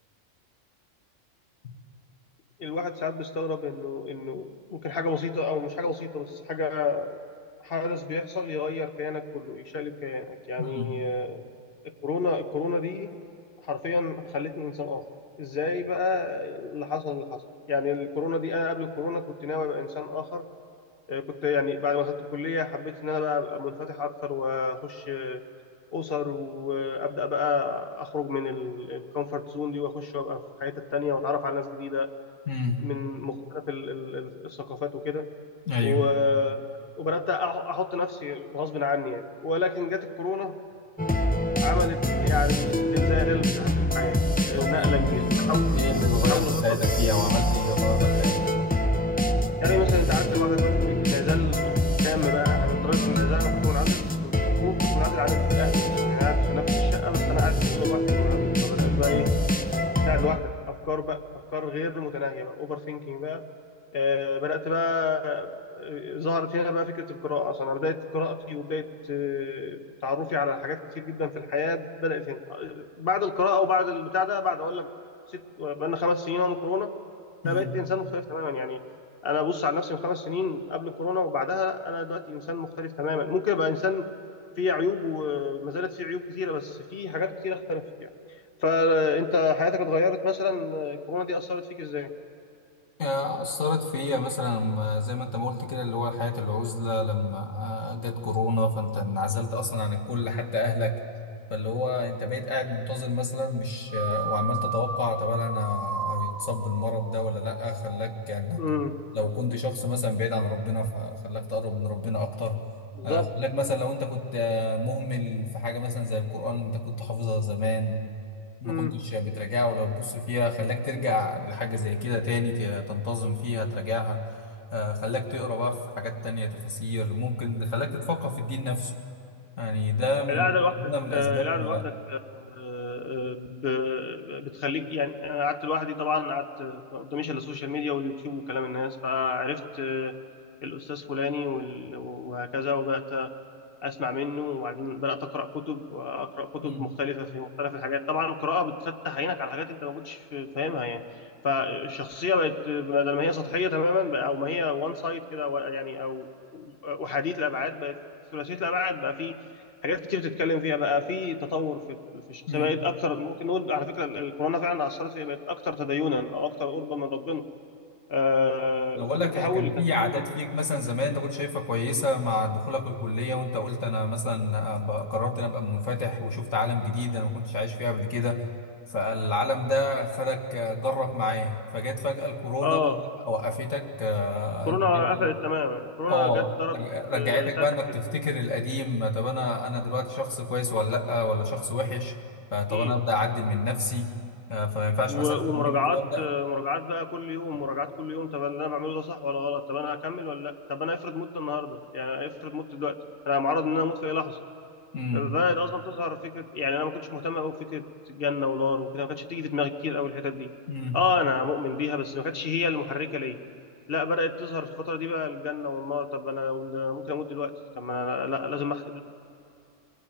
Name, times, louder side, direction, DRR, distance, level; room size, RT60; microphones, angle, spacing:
voice 1, 2.6-7.2 7.6-11.4 12.0-13.1 13.7-15.0 15.4-17.4 17.7-20.4 21.1-25.4 25.9-32.1 32.8-35.3 35.8-36.6 37.0-40.5 41.6-44.2 44.4-45.9 46.3-46.6 49.6-59.3 60.0-61.2 61.5-63.4 63.9-74.9 75.3-76.9 77.4-78.8 79.2-84.1 84.6-88.1 88.6-92.1 108.6-108.9 113.0-113.3 118.6-119.0 130.3-131.8 132.1-140.2 140.6-143.3 143.8-151.0 151.4-157.9 158.3-159.4 159.8-167.4 168.1-169.0 169.4-169.7 170.0-170.1 182.6-183.0 184.7-186.8 187.1-187.6 192.7-193.0 195.1-203.0 203.3-204.4 205.1-210.5 210.9-213.4 213.9-219.0, left 4 dB, 50° left, 8 dB, 1.2 m, -29 dB
voice 2, 10.6-10.9 32.5-32.8 35.7-36.0 44.6-45.3 45.7-48.4 59.0-59.3 77.4-77.7 93.0-101.0 101.5-108.7 109.1-112.6 113.0-118.0 118.6-124.2 124.7-128.9 129.6-130.5 130.7-131.8 146.6-146.9 162.5-162.8 169.0-178.4 178.9-183.0 183.3-185.3 186.1-192.2 192.5-194.1 194.5-196.3 204.9-205.3 210.7-211.0, left 3 dB, 75° left, 4 dB, 2.1 m, -28 dB
sound 1, 41.0-60.4, left 1 dB, 10° left, 0.4 m, -24 dB
sound 2, 103.9-108.4, right 5 dB, 50° right, 1.7 m, -34 dB
24.5 x 19.5 x 9.0 m, 2.6 s
omnidirectional pair, 1.4 m